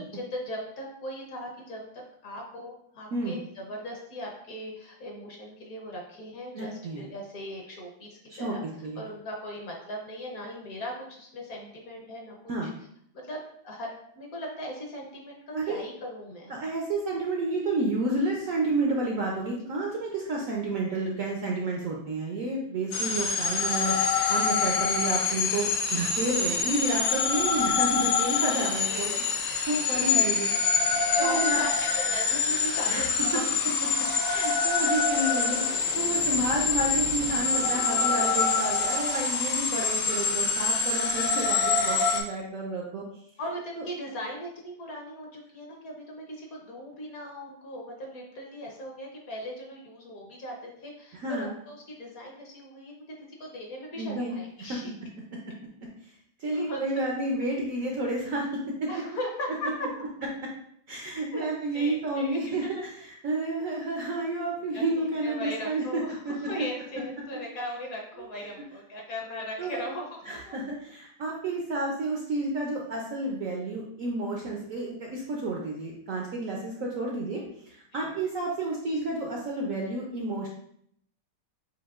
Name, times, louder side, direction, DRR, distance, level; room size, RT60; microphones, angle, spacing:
voice 1, 0.0-12.7 13.1-13.4 13.6-13.9 14.1-16.5 27.6-27.7 28.8-29.2 29.9-30.3 31.1-33.6 35.1-35.5 41.8-42.1 43.4-54.9 56.5-57.1 58.9-59.9 61.1-62.8 64.6-70.5 77.9-78.1, equal, 60° left, 0 dB, 1.1 m, -39 dB
voice 2, 6.5-7.0 8.3-9.0 12.5-12.7 15.5-15.8 16.5-29.1 29.7-30.5 30.9-31.6 32.9-33.1 34.0-43.0 51.1-51.5 54.0-54.4 54.7-54.8 56.4-58.9 60.9-65.8 66.2-66.3 69.6-69.8 70.3-80.5, right 2 dB, 65° right, -1 dB, 0.8 m, -30 dB
sound 1, 22.9-42.2, left 5 dB, 85° left, 1.3 m, -26 dB
7.0 x 2.6 x 2.4 m, 0.71 s
omnidirectional pair, 2.0 m